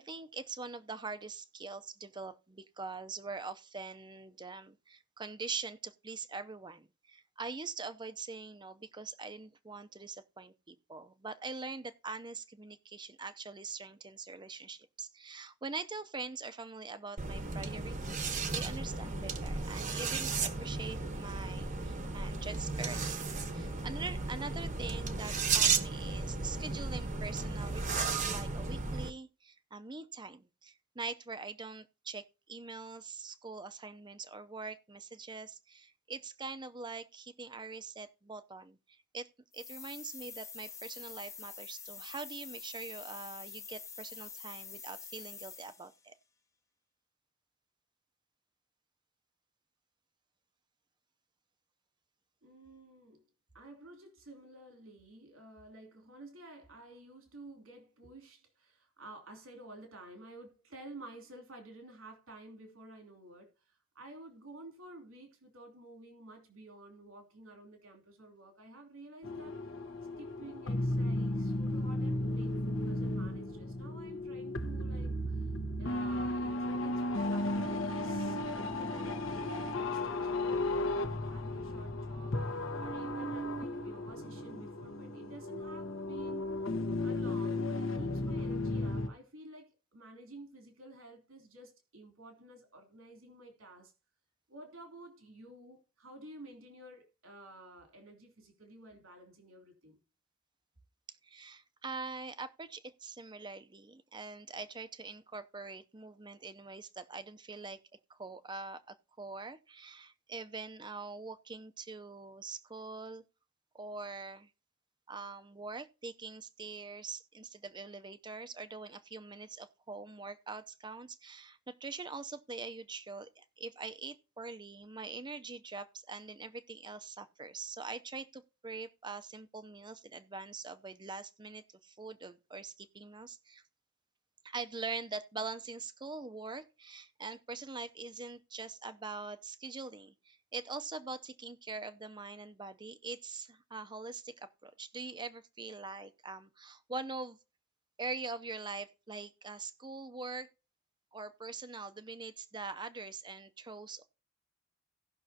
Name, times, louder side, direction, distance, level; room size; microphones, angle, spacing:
voice 1, 0.0-39.3 39.5-46.2 101.1-107.8 108.1-113.2 113.7-114.5 115.1-133.6 134.4-147.4 148.0-150.5 151.1-154.0, right 4 dB, 20° right, 0.6 m, -43 dB
sound 1, 17.2-29.1, right 4 dB, 40° right, 1.0 m, -34 dB
sound 2, 39.5-46.0, left 6 dB, 15° left, 0.7 m, -47 dB
voice 2, 52.4-53.3 53.5-69.6 70.2-86.7 87.0-93.9 94.5-100.0, right 2 dB, 85° right, 3.2 m, -52 dB
sound 3, 69.2-89.1, left 1 dB, 70° left, 1.3 m, -34 dB
17.5 x 6.1 x 2.8 m
head